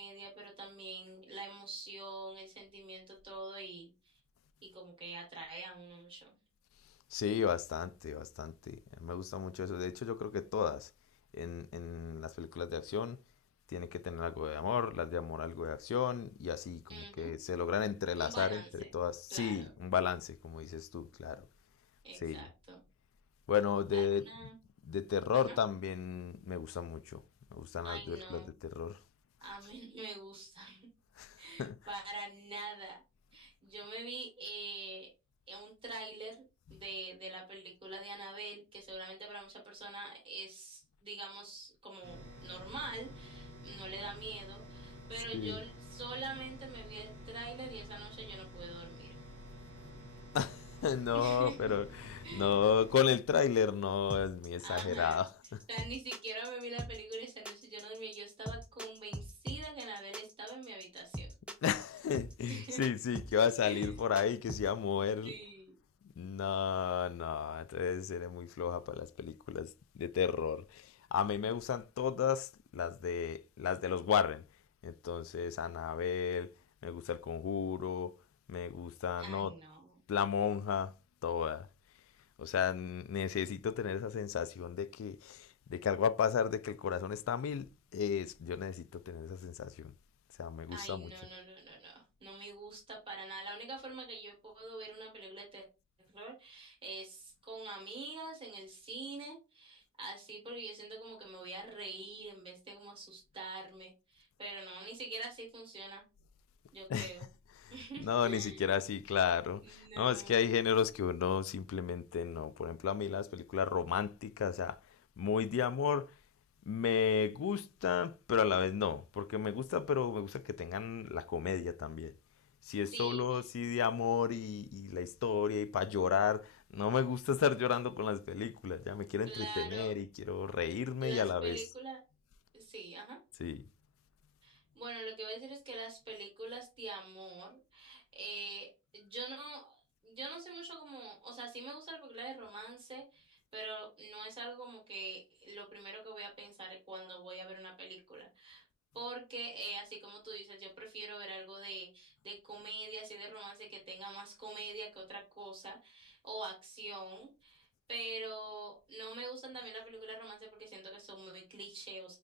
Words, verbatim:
comedia, pero también la emoción, el sentimiento, todo y, y como que atrae a uno mucho. Sí, bastante, bastante. Me gusta mucho eso. De hecho, yo creo que todas en, en las películas de acción tienen que tener algo de amor, las de amor algo de acción y así como que Ujú. se logran Un entrelazar entre balance, todas. Sí, claro, un balance, como dices tú, claro. Sí. exacto. Bueno, de, ¿Alguna? de terror Ajá. también me gusta mucho. Me gustan las, Ay, de- las de no, terror. a mí no me gustan. Para nada. Yo me vi eh, en un tráiler de, de la película de Annabelle, que seguramente para muchas personas es, digamos, como normal, no le da miedo, pero yo Sí. solamente me vi el tráiler y esa noche yo no pude dormir. No, pero no, con el tráiler no es muy exagerado. Ajá. O sea, ni siquiera me vi la película y esa noche yo no dormía. Yo estaba convencida que Annabelle estaba en mi habitación. Sí, sí, que va a salir por ahí, que se va a mover. Sí. No, no, entonces seré muy floja para las películas de terror. A mí me gustan todas las de las de los Warren. Entonces, Annabelle, me gusta El Conjuro, me gusta, Ay, no, no. La Monja, todas. O sea, necesito tener esa sensación de que de que algo va a pasar, de que el corazón está a mil. Es, yo necesito tener esa sensación. O sea, me gusta Ay, no, mucho. no, no, no, no. No me gusta para nada. La única forma que yo puedo ver una película de terror es con amigas en el cine, así porque yo siento como que me voy a reír en vez de como asustarme. Pero no, ni siquiera así funciona, yo creo. No, ni siquiera así, claro. No, es que hay No. géneros que uno simplemente no. Por ejemplo, a mí las películas románticas, o sea, muy de amor, me gustan, pero a la vez no. Porque me gusta, pero me gusta que tengan la comedia también. Si es solo Sí, así de amor y, y la historia y para llorar, no me gusta estar llorando con las películas. Ya me quiero entretener claro. y quiero reírme y a Las la vez, películas, sí, ajá. sí. Bueno, lo que voy a decir es que las películas de amor, eh, yo no, yo no sé mucho como, o sea, sí me gusta la película de romance, pero no es algo como que lo primero que voy a pensar cuando voy a ver una película. Porque, eh, así como tú dices, yo prefiero ver algo de, de comedia, así de romance, que tenga más comedia que otra cosa, o acción. Pero no me gustan también las películas de romance porque siento que son muy cliché,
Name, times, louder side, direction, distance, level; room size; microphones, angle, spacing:
voice 1, 0.0-3.9 4.6-6.3 16.9-17.3 18.2-18.9 19.3-19.7 22.0-22.8 23.9-24.5 25.3-25.6 27.8-28.5 29.4-30.9 31.4-33.0 33.3-35.1 35.5-36.4 36.7-49.1 51.1-51.7 52.2-52.6 54.6-55.2 55.7-61.3 62.5-62.8 63.6-63.9 65.0-65.7 79.2-79.9 90.7-95.6 96.1-106.0 106.7-107.3 107.7-108.6 109.6-110.4 122.9-123.4 129.3-129.9 131.0-132.0 132.5-133.2 134.4-139.8 140.0-148.6 148.9-162.2, right 3 dB, 25° right, 1.4 m, -45 dB
voice 2, 7.1-10.9 11.3-13.2 13.7-21.4 22.2-22.5 23.5-24.5 24.8-27.2 27.5-29.0 31.2-32.0 36.7-36.8 45.3-45.6 50.3-55.6 61.6-65.3 66.2-69.7 69.9-74.4 74.8-76.5 76.8-78.1 78.5-79.5 80.1-80.9 81.2-81.7 82.4-87.7 87.9-89.9 90.4-91.1 106.9-107.1 107.5-114.8 115.2-116.1 116.7-122.1 122.7-131.6 133.4-133.6, left 7 dB, 75° left, 0.3 m, -33 dB
sound 1, 42.0-52.9, equal, 55° right, 1.3 m, -50 dB
sound 2, 54.1-64.7, right 1 dB, 5° right, 0.4 m, -42 dB
5.2 x 3.2 x 2.4 m
head